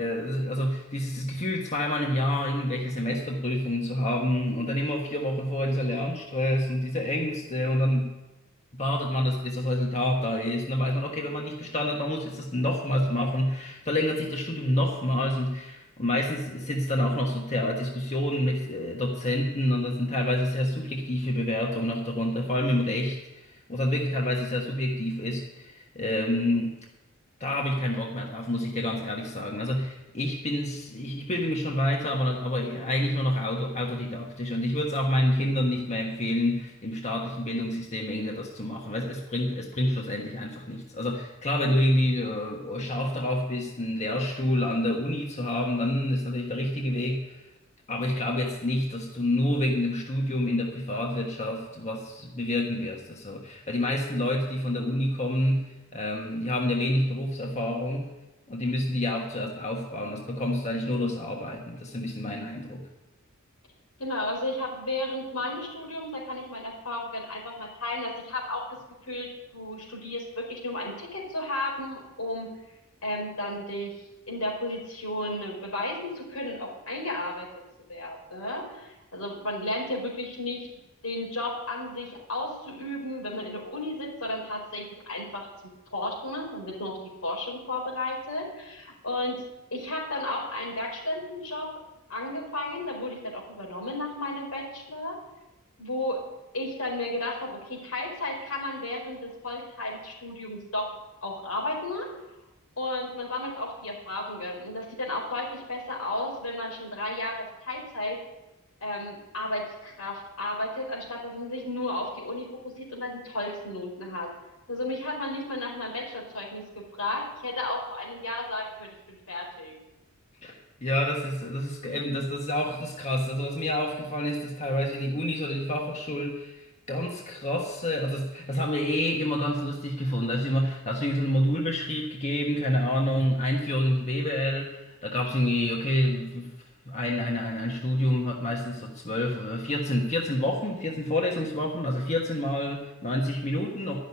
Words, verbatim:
Äh, also dieses Gefühl, zweimal im Jahr irgendwelche Semesterprüfungen zu haben und dann immer vier Wochen vorher dieser Lernstress und diese Ängste und dann wartet man, das, bis das Resultat da ist und dann weiß man, okay, wenn man nicht bestanden hat, man muss jetzt das nochmals machen, verlängert sich das Studium nochmals und, und meistens sind es dann auch noch so Diskussionen mit äh, Dozenten und das sind teilweise sehr subjektive Bewertungen noch darunter, vor allem im Recht, wo es dann wirklich teilweise sehr subjektiv ist. Ähm, da habe ich keinen Bock mehr drauf, muss ich dir ganz ehrlich sagen. Also ich, bin's, ich bilde mich schon weiter, aber, aber eigentlich nur noch autodidaktisch und ich würde es auch meinen Kindern nicht mehr empfehlen, im staatlichen Bildungssystem irgendetwas zu machen, weil es bringt, es bringt schlussendlich einfach nichts. Also klar, wenn du irgendwie äh, scharf darauf bist, einen Lehrstuhl an der Uni zu haben, dann ist natürlich der richtige Weg, aber ich glaube jetzt nicht, dass du nur wegen dem Studium in der Privatwirtschaft was bewirken wirst. Also, weil die meisten Leute, die von der Uni kommen, ähm, die haben ja wenig Berufserfahrung und die müssen die ja auch zuerst aufbauen. Das bekommst du eigentlich nur durchs Arbeiten. Das ist ein bisschen mein Eindruck. Genau, also ich habe während meines Studiums, da kann ich meine Erfahrungen einfach mal teilen, also ich habe auch das Gefühl, du studierst wirklich nur um ein Ticket zu haben, um ähm, dann dich in der Position beweisen zu können, auch eingearbeitet zu werden. Ne? Also man lernt ja wirklich nicht den Job an sich auszuüben, wenn man in der Uni sitzt, sondern tatsächlich einfach zu forschen. Man wird nur auf die Forschung vorbereitet. Und ich habe dann auch einen Werkstudentenjob angefangen, da wurde ich dann auch übernommen nach meinem Bachelor, wo ich dann mir gedacht habe, okay, Teilzeit kann man während des Vollzeitstudiums doch auch arbeiten und man sammelt auch die Erfahrungen. Und das sieht dann auch deutlich besser aus, wenn man schon drei Jahre Teilzeit Ähm, Arbeitskraft arbeitet, anstatt dass man sich nur auf die Uni fokussiert und dann die tollsten Noten hat. Also mich hat man nicht mal nach meinem Bachelorzeugnis gefragt. Ich hätte auch vor einem Jahr sagen können, ich bin fertig. Ja, das ist, das ist, eben, das, das ist auch das Krasse. Also was mir aufgefallen ist, dass teilweise die Unis oder die Fachhochschulen ganz krasse, also das, das haben wir eh immer ganz lustig gefunden. Da ist immer, da hast du so einen Modulbeschrieb gegeben, keine Ahnung, Einführung in B W L, da gab es irgendwie, okay, Ein, ein, ein, ein Studium hat meistens so zwölf, vierzehn, vierzehn Wochen, vierzehn Vorlesungswochen, also vierzehn mal neunzig Minuten,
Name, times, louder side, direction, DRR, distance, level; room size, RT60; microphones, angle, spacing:
voice 1, 0.0-8.1 8.7-26.8 27.4-47.4 47.9-58.1 58.5-62.9 120.4-136.5 136.9-144.0, left 1 dB, 30° left, 0 dB, 1.3 m, -28 dB
voice 2, 64.0-68.6 69.0-72.5 73.0-77.5 77.9-80.7 81.0-85.5 85.9-89.4 89.7-91.7 92.1-95.2 95.8-96.2 96.5-102.1 102.8-108.2 108.8-114.3 114.7-119.7 121.8-122.0, left 1 dB, 85° left, -1 dB, 4.6 m, -33 dB
12.0 x 6.5 x 9.7 m, 1.0 s
head